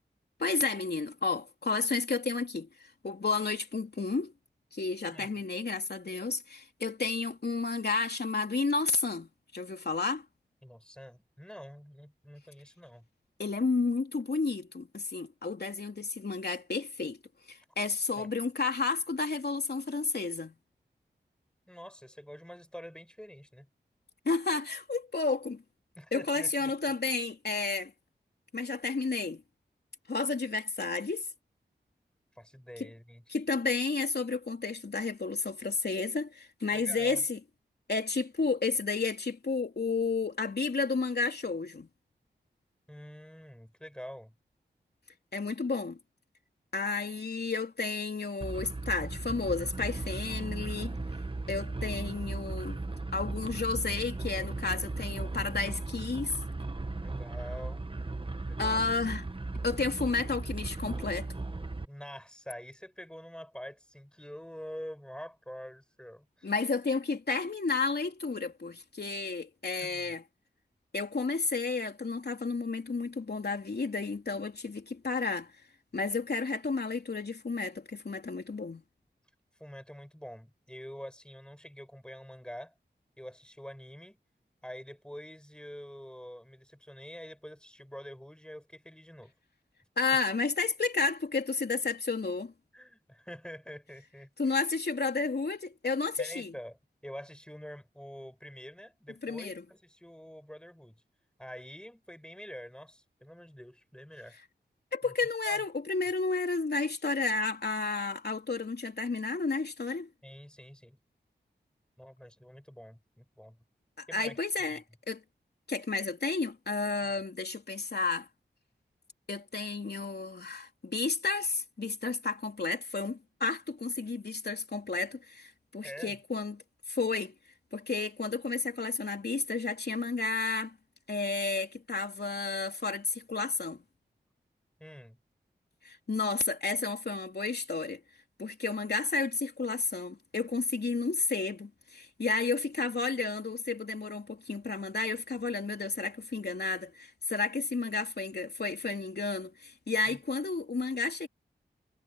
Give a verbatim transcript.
Pois é, menino. Ó, coleções que eu tenho aqui. O Boa Noite Pum Pum, que já Hum. terminei, graças a Deus. Eu tenho um mangá chamado Inosan. Já ouviu falar? Nossa, não, não, não conheço não. Ele é muito bonito. Assim, o desenho desse mangá é perfeito. É Hum. sobre um carrasco da Revolução Francesa. Nossa, você gosta de umas histórias bem diferentes, né? Um pouco. Eu coleciono também, é, mas já terminei. Rosa de Versalhes, Faço que, ideia, que gente. também é sobre o contexto da Revolução Francesa, mas Legal. esse é tipo, esse daí é tipo o, a Bíblia do mangá shoujo. Hum, que legal. É muito bom. Aí eu tenho, tá, de famosa, Spy Family, eu tenho alguns Josei, que é, no caso, eu tenho Paradise Kiss, Legal. Legal. ah, eu tenho Fullmetal Alchemist completo. Nossa, aí você pegou numa parte assim que eu amo, rapaz do céu. Mas eu tenho que terminar a leitura, porque Hum. é, eu comecei, eu não estava num momento muito bom da vida, então eu tive que parar. Mas eu quero retomar a leitura de Fullmetal, porque Fullmetal é muito bom. Fullmetal é muito bom. Eu, assim, eu não cheguei a acompanhar o mangá, eu assisti o anime, aí depois eu me decepcionei, aí depois assisti Brotherhood e aí eu fiquei feliz de novo. Ah, mas tá explicado porque tu se decepcionou. Tu não assistiu Brotherhood? Eu não É, assisti então, eu assisti o, norm- o primeiro, né? o Depois primeiro. assisti o Brotherhood. Aí foi bem melhor. Nossa, pelo amor de Deus, bem melhor. É Não porque tem o que não era, falar. o primeiro não era da história, a, a, a autora não tinha terminado, né, a história. Sim, sim, sim. Nossa, mas foi muito bom, muito bom. O que Aí, mais que pois você é, tem? eu, o que é que mais eu tenho? Ah, deixa eu pensar. Eu tenho Beastars. Beastars está completo. Foi um parto conseguir Beastars completo, porque É? quando foi, porque quando eu comecei a colecionar Beastars já tinha mangá é, que estava fora de circulação. Hum, Nossa, essa é uma- foi uma boa história. Porque o mangá saiu de circulação, eu consegui ir num sebo, e aí eu ficava olhando, o sebo demorou um pouquinho para mandar, e eu ficava olhando, meu Deus, será que eu fui enganada? Será que esse mangá foi, enga- foi, foi um engano? E aí, hum. quando o mangá chegou,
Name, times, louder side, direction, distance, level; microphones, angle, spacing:
voice 1, 0.4-2.7 3.0-4.3 4.7-10.2 13.4-17.2 17.5-20.6 24.3-25.6 26.1-27.9 28.5-29.4 30.1-31.3 33.3-37.4 37.9-41.9 45.3-46.0 46.7-51.0 51.5-52.8 53.1-56.4 58.6-59.3 59.6-61.3 66.4-70.2 70.9-75.5 75.9-78.8 90.0-92.5 94.4-96.5 99.2-99.6 104.9-110.1 114.0-114.8 115.1-115.2 115.7-118.3 119.3-126.6 126.9-127.3 127.7-130.8 131.1-133.8 135.8-138.0 138.4-151.3, left 4 dB, 60° left, 3.5 m, -31 dB
voice 2, 10.6-13.1 18.2-18.3 21.7-23.7 26.0-26.7 32.4-33.4 36.7-37.3 42.9-44.3 57.0-57.9 58.4-58.8 61.8-66.5 69.8-70.2 79.6-82.7 83.2-84.2 84.6-89.3 92.7-94.6 96.2-96.8 97.0-100.9 101.4-104.4 105.0-105.1 105.5-105.6 110.2-111.0 112.0-113.6 114.1-114.4 114.7-114.8 125.8-126.2 134.8-135.2 150.0-150.2, equal, 5° left, 5.9 m, -46 dB
sound 1, 48.4-61.9, right 2 dB, 30° right, 1.4 m, -37 dB
wide cardioid pair, 60°, 19 cm